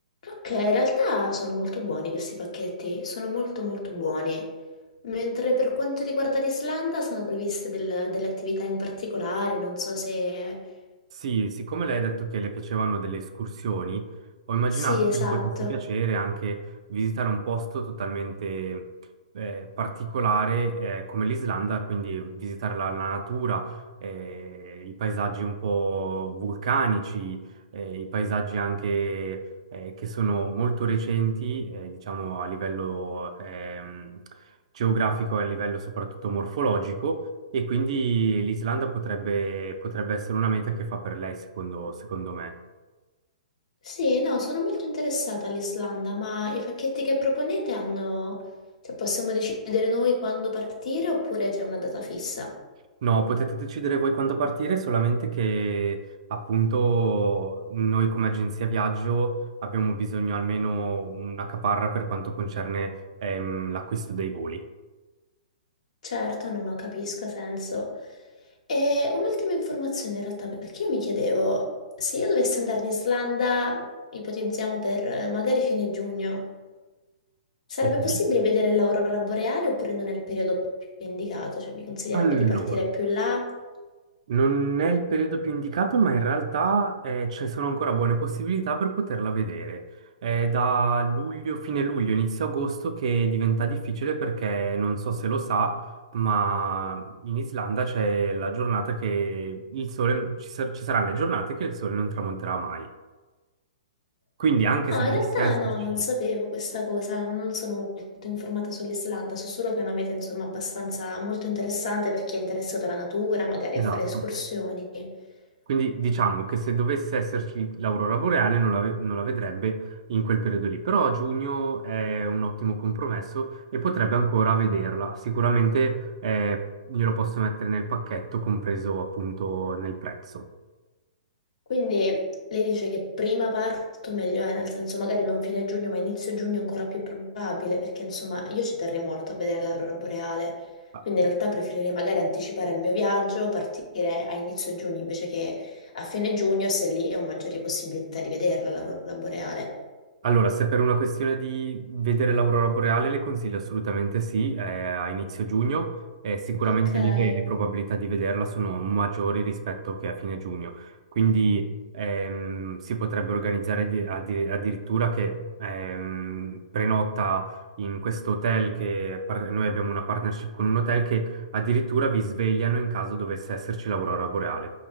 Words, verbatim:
Okay, in realtà sono molto buoni questi pacchetti, sono molto molto buoni. Mentre per quanto riguarda l'Islanda sono previste del- delle attività in particolare, non so se... Sì, siccome lei ha detto che le piacevano delle escursioni, ho Sì, immaginato che le potesse esatto. piacere anche visitare un posto totalmente eh, particolare eh, come l'Islanda, quindi visitare la, la natura, eh, i paesaggi un po' vulcanici, eh, i paesaggi anche eh, che sono molto recenti, eh, diciamo a livello ehm, geografico e a livello soprattutto morfologico e quindi l'Islanda potrebbe, potrebbe essere una meta che fa per lei, secondo, secondo me. Sì, no, sono molto interessata all'Islanda, ma i pacchetti che proponete hanno... Cioè, possiamo decidere noi quando partire oppure c'è una data fissa? No, potete decidere voi quando partire, solamente che appunto noi come agenzia viaggio abbiamo bisogno almeno una caparra per quanto concerne ehm, l'acquisto dei voli. Certo, non lo capisco, ha senso. E un'ultima informazione in realtà, perché io mi chiedevo, se io dovessi andare in Islanda, ipotizziamo per eh, magari fine giugno, Ok. sarebbe possibile vedere l'aurora boreale oppure non è il periodo più indicato? Cioè mi consiglierebbe di partire Allora, più in là? non è il periodo più indicato, ma in realtà eh, ci sono ancora buone possibilità per poterla vedere. È da luglio, fine luglio, inizio agosto che diventa difficile perché non so se lo sa, ma in Islanda c'è la giornata che il sole, ci, sar- ci saranno le giornate che il sole non tramonterà mai. Quindi anche se No, in dovesse realtà no, non esserci. sapevo questa cosa, non sono molto informata sull'Islanda, so solo che è una meta insomma abbastanza molto interessante per chi è interessato alla natura, magari a fare Esatto. escursioni. Quindi diciamo che se dovesse esserci l'aurora boreale non la, ve- non la vedrebbe in quel periodo lì, però a giugno è un ottimo compromesso e potrebbe ancora vederla. Sicuramente eh, glielo posso mettere nel pacchetto, compreso appunto nel prezzo. Quindi lei dice che prima parto meglio è, nel senso magari non fine giugno ma inizio giugno è ancora più probabile, perché insomma io ci terrei molto a vedere l'aurora boreale, quindi in realtà preferirei magari anticipare il mio viaggio, partire a inizio giugno invece che a fine giugno se lì ho maggiori possibilità di vederla l'aurora boreale. Allora, se per una questione di vedere l'aurora boreale, le consiglio assolutamente sì, eh, a inizio giugno, eh, Ok. sicuramente lì le, le probabilità di vederla sono maggiori rispetto che a fine giugno, quindi ehm, si potrebbe organizzare di- addi- addirittura che ehm, prenota in questo hotel, che par- noi abbiamo una partnership con un hotel che addirittura vi svegliano in caso dovesse esserci l'aurora boreale.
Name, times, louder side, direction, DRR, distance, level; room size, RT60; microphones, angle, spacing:
voice 1, 0.2-4.5 5.0-10.6 14.7-15.8 43.8-48.4 48.8-52.5 66.0-67.9 68.7-71.7 72.0-76.4 77.7-80.7 81.0-83.5 104.9-115.1 131.7-132.2 132.5-140.6 141.0-149.7 156.6-157.3, left 2 dB, 55° left, -1 dB, 0.9 m, -28 dB
voice 2, 11.1-14.0 14.5-16.6 16.9-18.9 19.3-27.5 27.7-29.4 29.7-34.2 34.7-37.2 37.5-42.5 53.0-56.0 56.3-62.9 63.2-64.6 77.8-78.2 82.1-82.8 84.3-89.8 90.2-95.8 96.1-102.9 104.4-106.1 113.8-114.3 115.7-130.5 140.9-141.0 150.2-155.9 156.2-174.7, right 5 dB, 50° right, 7 dB, 0.3 m, -27 dB
5.1 x 2.1 x 3.2 m, 1.3 s
figure-of-eight pair, 120°, 4 cm